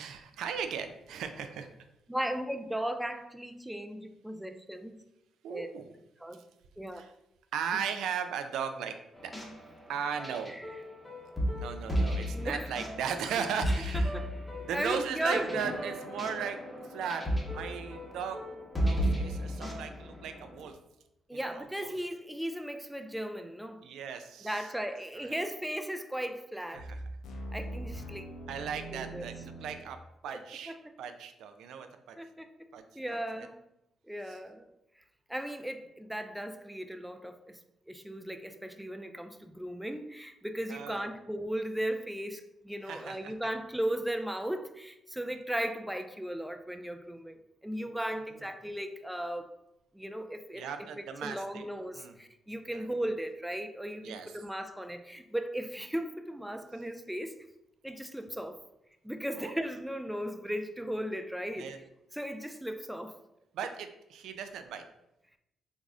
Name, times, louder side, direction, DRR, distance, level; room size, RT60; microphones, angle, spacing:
voice 1, 0.0-1.7 5.4-5.9 6.9-7.1 7.5-9.0 9.2-9.3 9.9-10.5 11.4-14.2 14.6-16.6 16.9-18.5 18.8-20.8 21.3-21.9 23.8-24.7 25.2-25.4 26.7-27.0 28.5-30.0 30.2-32.2 32.7-33.2 34.3-34.4 40.7-41.1 42.9-43.3 48.3-48.5 50.5-51.7 51.9-52.2 52.7-52.9 54.0-54.3 59.3-59.5 61.6-61.8 63.5-64.8, right 7 dB, 80° right, 7 dB, 0.3 m, -37 dB
voice 2, 2.1-5.0 5.5-5.7 6.2-6.4 6.8-7.0 10.5-10.7 12.3-12.7 13.9-14.3 14.7-15.5 21.3-23.8 24.4-26.9 27.5-28.3 28.9-29.3 30.3-30.4 30.7-30.8 32.2-32.5 33.0-33.6 34.0-34.7 35.3-37.6 37.9-47.4 47.6-49.5 49.9-50.6 51.0-57.3 57.8-58.6 59.0-61.7 62.1-63.2, right 1 dB, 5° right, 7 dB, 0.3 m, -36 dB
sound 1, 9.1-20.7, equal, 15° left, 0.8 m, -34 dB
sound 2, 26.8-30.0, right 1 dB, 80° left, 0.7 m, -42 dB
3.5 x 2.0 x 3.6 m, 0.84 s
cardioid pair, 90°, 0 cm